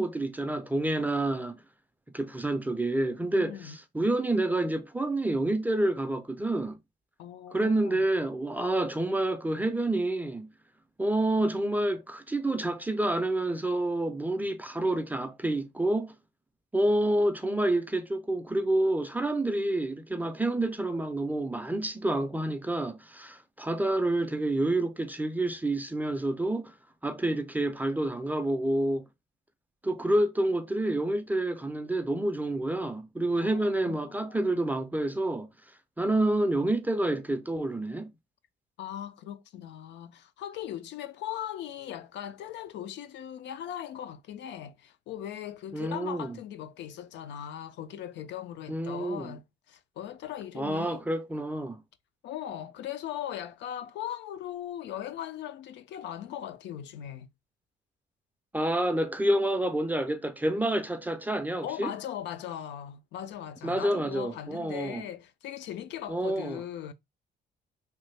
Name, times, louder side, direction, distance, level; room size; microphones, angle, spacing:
voice 1, 0.0-1.6 2.1-6.8 7.5-10.5 11.0-16.1 16.7-26.7 27.0-29.0 29.8-35.5 36.0-38.1 45.7-46.4 48.7-49.4 50.6-51.8 58.5-61.9 63.6-65.0 66.1-66.6, right 1 dB, 10° right, 0.3 m, -28 dB
voice 2, 3.4-3.8 7.2-8.1 33.4-34.5 38.8-49.4 49.7-51.0 52.2-57.3 61.6-66.9, left 10 dB, 70° left, 0.4 m, -39 dB
3.1 x 2.1 x 3.1 m
cardioid pair, 125°, 19 cm